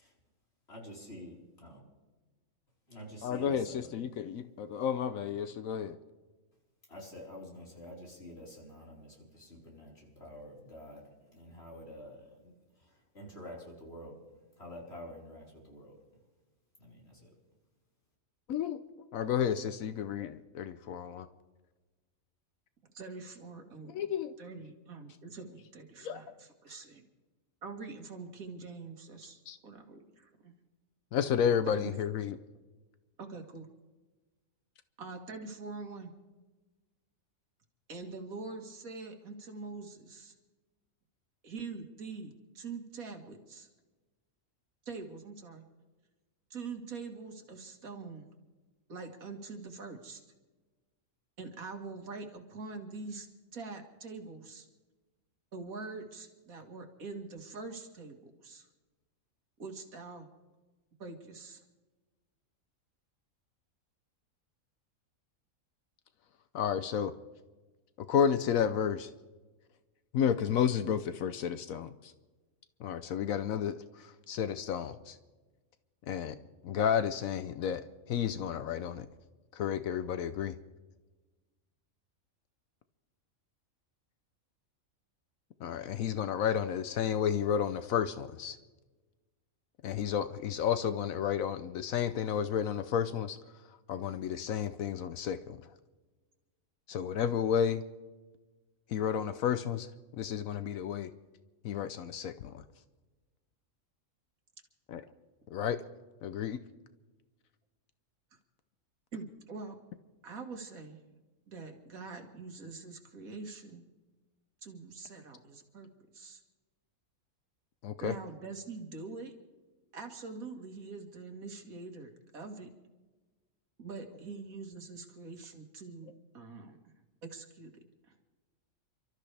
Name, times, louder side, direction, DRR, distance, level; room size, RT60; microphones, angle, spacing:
voice 1, 0.7-1.8 2.9-3.9 6.9-16.0 16.8-17.3, left 1 dB, 50° left, -3 dB, 4.8 m, -48 dB
voice 2, 3.2-6.0 18.5-18.8 19.1-21.3 23.9-24.3 26.0-26.2 29.5-29.6 31.1-32.4 66.5-67.2 68.1-69.1 70.1-72.1 72.8-75.2 76.1-76.4 76.6-79.1 79.5-80.5 85.6-88.6 89.8-93.4 93.9-95.6 96.9-97.8 98.9-99.9 100.1-101.1 101.6-102.6 104.9-105.0 105.5-105.8 106.2-106.6 117.8-118.1, left 8 dB, 80° left, 11 dB, 1.1 m, -31 dB
voice 3, 22.9-23.9 24.4-27.0 27.6-30.6 31.7-31.9 33.2-33.7 35.0-36.1 37.9-40.3 41.4-43.7 44.9-45.6 46.5-48.3 48.9-50.2 51.4-54.7 55.5-58.7 59.6-60.3 61.0-61.6 109.1-109.8 110.2-111.0 111.5-113.8 114.6-116.4 118.0-119.3 119.9-122.7 123.8-126.8 127.2-127.7 128.1-128.2, right 4 dB, 85° right, 4 dB, 2.2 m, -44 dB
29.0 x 13.5 x 3.4 m, 1.2 s
omnidirectional pair, 1.4 m